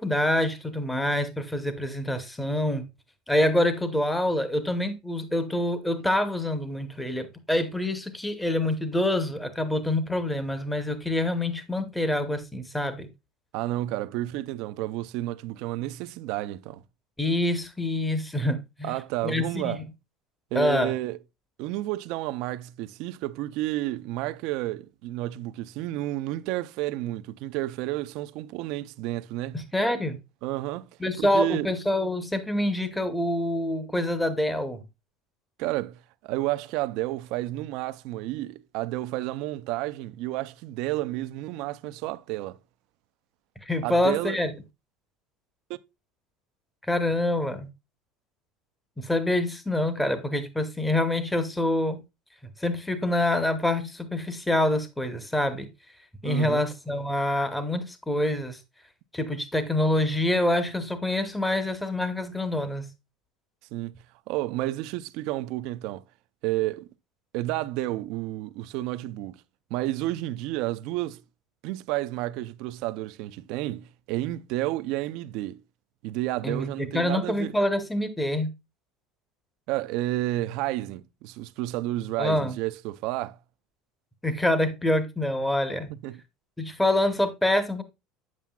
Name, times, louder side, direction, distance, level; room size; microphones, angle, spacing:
voice 1, 0.0-2.8 3.3-13.1 17.2-18.9 19.2-19.8 20.5-21.0 29.5-30.2 31.0-34.8 43.6-44.5 46.9-47.7 49.0-52.0 52.6-55.7 56.2-58.6 59.1-62.9 76.4-78.5 82.2-82.6 84.2-85.9 86.6-87.8, left 1 dB, 5° left, 0.8 m, -26 dB
voice 2, 13.5-16.8 18.8-19.8 20.5-21.2 21.6-29.6 30.4-30.9 31.2-31.7 35.6-42.6 43.8-44.4 45.7-45.8 56.2-56.6 63.7-63.9 64.3-66.0 66.4-66.9 67.3-69.4 69.7-71.2 71.6-75.6 76.0-77.5 79.7-83.4 86.0-86.2, right 16 dB, 60° right, 0.4 m, -31 dB
8.2 x 7.4 x 2.3 m
cardioid pair, 150°, 0 cm